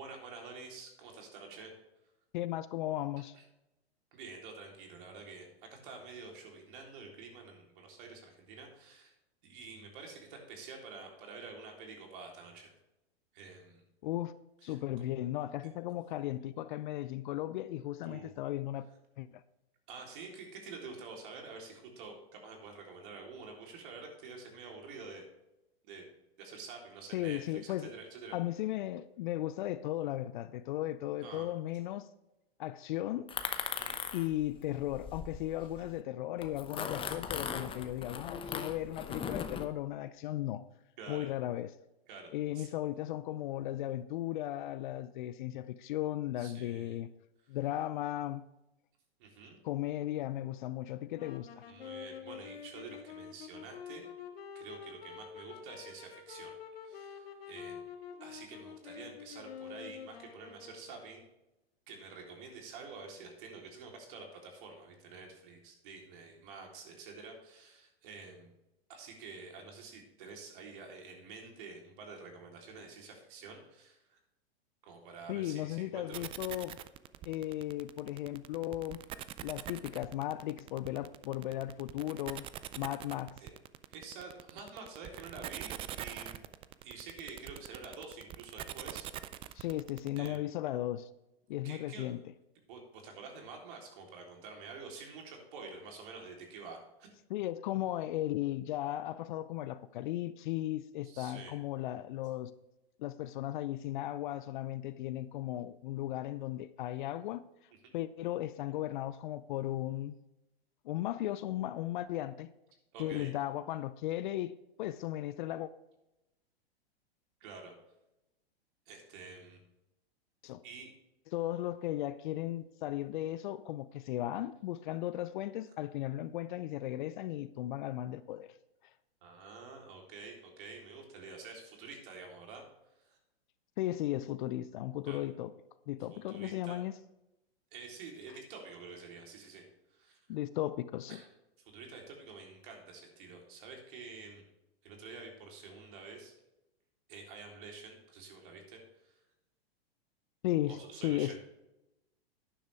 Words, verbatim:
Buenas, buenas, Donis. ¿Cómo estás esta noche? ¿Qué más? ¿Cómo vamos? Bien, todo tranquilo. La verdad que acá está medio lloviznando el clima en Buenos Aires, Argentina, y me parece que está especial para, para ver alguna peli copada esta noche. Eh, Uf, súper ¿cómo- bien. No, acá sí está como calientico acá en Medellín, Colombia, y justamente uh. estaba viendo una película. Ah, ¿sí? ¿Qué, qué estilo te gusta a vos? A ver, a ver si justo capaz me puedes recomendar alguna, porque yo ya la verdad que estoy a veces medio aburrido de, de, de hacer zapping, no sé, Sí, sí, Netflix, pues etcétera, etcétera. a mí sí me, me gusta de todo, la verdad, de todo, de todo, de todo, Ah, menos acción y terror. Aunque sí veo algunas de terror y veo algunas de acción, pero como que yo diga, wow, quiero ver una película de terror o una de acción, no, muy claro, rara vez. claro. Eh, mis favoritas son como las de aventura, las de ciencia ficción, las Sí. de drama, Ujú. comedia, me gusta mucho. ¿A ti qué te gusta? Muy bien. Bueno, y yo de los que mencionaste, creo que lo que más me gusta es ciencia ficción. Eh, Así que me gustaría empezar por ahí, más que ponerme a hacer zapping, que me recomiendes algo, a ver si las tengo, que tengo casi todas las plataformas, ¿viste? Netflix, Disney, Max, etcétera. Eh, Así que ah, no sé si tenés ahí eh, en mente un par de recomendaciones de ciencia ficción, como para ver Sí, no si, sé si si te has encuentro. visto, eh, por ejemplo, las típicas Matrix, por ver, a- por ver al futuro, Mad Max. Eh, esa, Mad Max, ¿sabés que no la vi? Y, y sé que creo que será la dos incluso después. Sí, sí, sí, no me he Eh, visto la dos y es muy ¿qué, qué, reciente. vos, vos te acordás de Mad Max como para contarme algo sin mucho spoiler, más o menos de, de qué va? Sí, es como el, ya ha pasado como el apocalipsis, están Sí. como la, los, las personas allí sin agua, solamente tienen como un lugar en donde hay agua, Ujú. pero están gobernados como por un, un mafioso, un, ma- un maleante, Ok, que les da agua cuando quiere y pues suministra el agua. claro. Este, y Todos los que ya quieren salir de eso, como que se van buscando otras fuentes, al final lo encuentran y se regresan y tumban al man del poder. ah, ok, ok, me gusta la idea. O sea, es futurista, digamos, ¿verdad? Sí, sí, es futurista, un futuro Claro. ditópico. ¿Ditópico creo que se llaman Futurista. eso? Eh, sí, eh, distópico creo que sería, sí, sí, sí. Distópico, sí. Futurista distópico me encanta ese estilo. ¿Sabés que el otro día vi por segunda vez eh, I Am Legend? No sé si vos la viste. O So- Sí, Soy sí, es, Leyenda.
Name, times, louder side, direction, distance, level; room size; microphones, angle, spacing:
voice 1, 0.0-1.7 3.3-3.4 4.1-9.1 9.4-12.7 13.3-13.8 14.6-14.8 18.0-18.3 19.9-25.2 25.8-26.1 26.4-28.4 31.2-31.5 33.7-34.0 41.0-41.3 42.1-42.7 46.4-47.0 49.2-49.6 51.7-54.0 54.5-56.6 56.8-57.9 58.2-61.2 61.9-68.5 68.9-74.2 74.8-76.2 83.4-83.5 83.9-86.4 86.8-89.1 89.3-89.7 90.2-90.4 91.6-92.1 92.7-97.1 101.0-101.5 107.9-108.0 112.9-113.3 117.4-117.7 118.9-119.6 120.6-120.9 129.2-132.6 133.0-133.2 135.1-135.2 136.1-136.8 137.7-139.6 139.9-140.2 141.1-141.3 141.6-144.4 144.8-146.3 147.1-149.2 150.7-151.4, right 4 dB, 55° right, 3.6 m, -48 dB
voice 2, 2.3-3.4 14.0-14.3 14.6-18.9 19.2-19.4 27.1-27.9 28.3-32.1 32.6-33.3 34.1-40.6 41.1-41.7 42.3-47.1 47.5-48.4 49.6-51.6 75.3-76.8 77.2-79.0 79.4-82.5 82.7-83.4 89.6-91.1 91.5-92.2 97.3-102.5 103.0-107.4 107.9-110.1 110.8-112.5 113.0-115.7 120.4-120.6 121.3-128.5 133.8-135.5 135.9-136.9 140.3-141.2 150.4-151.4, left 14 dB, 50° left, 0.6 m, -36 dB
sound 1, 33.3-35.9 36.4-39.7, left 7 dB, 15° left, 0.8 m, -39 dB
sound 2, 51.1-61.1, left 7 dB, 70° left, 1.8 m, -48 dB
sound 3, 76.1-90.4, right 12 dB, 20° right, 0.4 m, -43 dB
11.5 x 10.0 x 3.5 m
hypercardioid pair, 110°, 31 cm